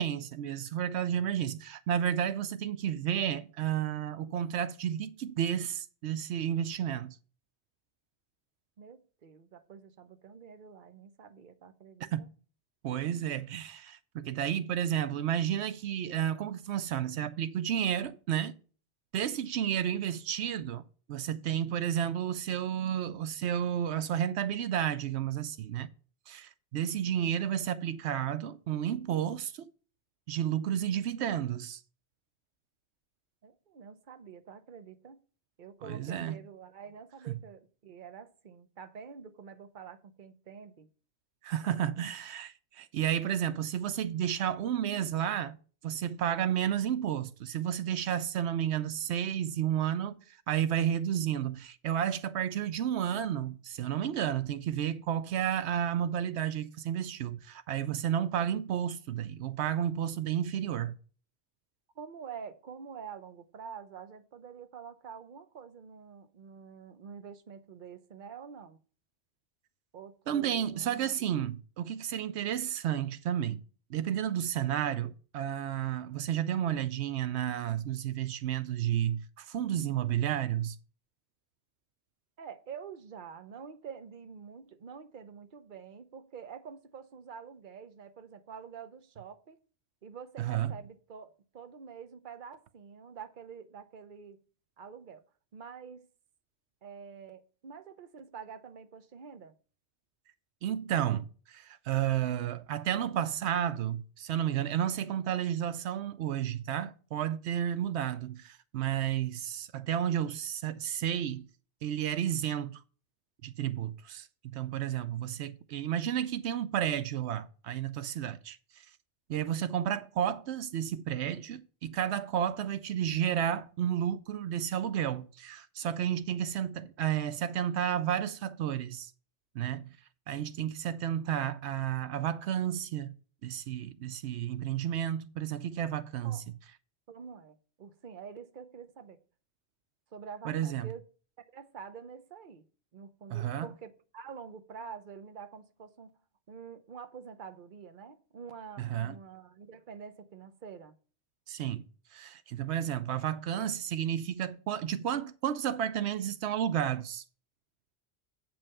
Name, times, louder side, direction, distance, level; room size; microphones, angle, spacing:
voice 1, 0.0-7.2 12.1-12.2 12.8-18.5 19.1-20.8 21.1-25.9 26.3-29.7 30.3-31.8 35.8-36.3 41.4-45.6 45.8-61.0 70.3-73.6 73.9-80.8 90.4-90.7 100.6-111.5 111.8-112.8 113.4-118.9 119.3-129.1 129.5-130.0 130.3-133.1 133.4-136.4 140.4-140.9 143.3-143.7 148.8-149.1 151.5-151.8 152.1-157.2, right 10 dB, 85° right, 0.9 m, -32 dB
voice 2, 8.8-12.3 27.2-27.4 33.4-35.2 35.6-40.9 42.0-42.1 61.9-68.8 69.9-71.1 82.4-89.6 90.0-94.4 94.8-95.2 95.5-96.1 96.8-99.5 136.2-136.4 137.1-139.2 140.1-141.0 141.4-142.6 142.9-146.1 146.5-150.9, right 6 dB, 50° right, 0.9 m, -47 dB
8.8 x 5.5 x 5.4 m
omnidirectional pair, 1.1 m